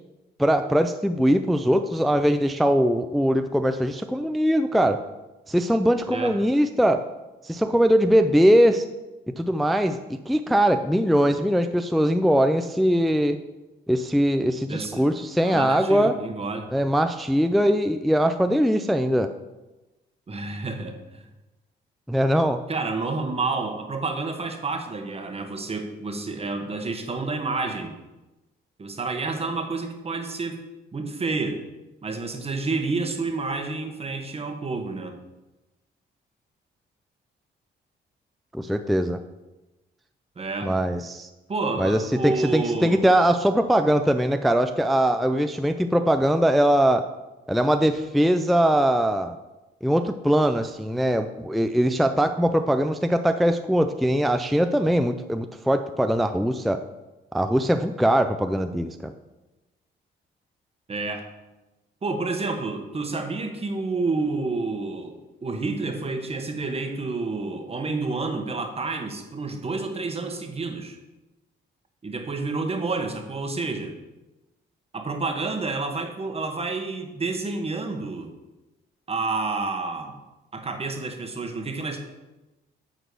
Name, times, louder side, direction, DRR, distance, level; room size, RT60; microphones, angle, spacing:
voice 1, 0.4-5.0 5.5-7.0 7.4-8.8 9.4-10.0 10.3-13.4 13.9-16.1 16.7-19.3 22.1-22.6 38.5-39.2 40.6-41.3 41.8-47.1 47.5-49.4 49.8-56.8 57.3-59.1, equal, ahead, 8 dB, 0.4 m, -21 dB
voice 2, 14.7-15.0 15.4-16.7 20.3-21.3 22.7-28.0 28.8-30.6 30.9-31.6 32.0-35.1 40.4-40.7 41.5-43.0 60.9-61.3 62.0-71.0 72.0-74.0 74.9-78.3 79.1-80.2 80.5-82.0, right 3 dB, 30° right, 4 dB, 1.3 m, -29 dB
9.2 x 4.0 x 6.6 m, 1.1 s
cardioid pair, 90°, 20 cm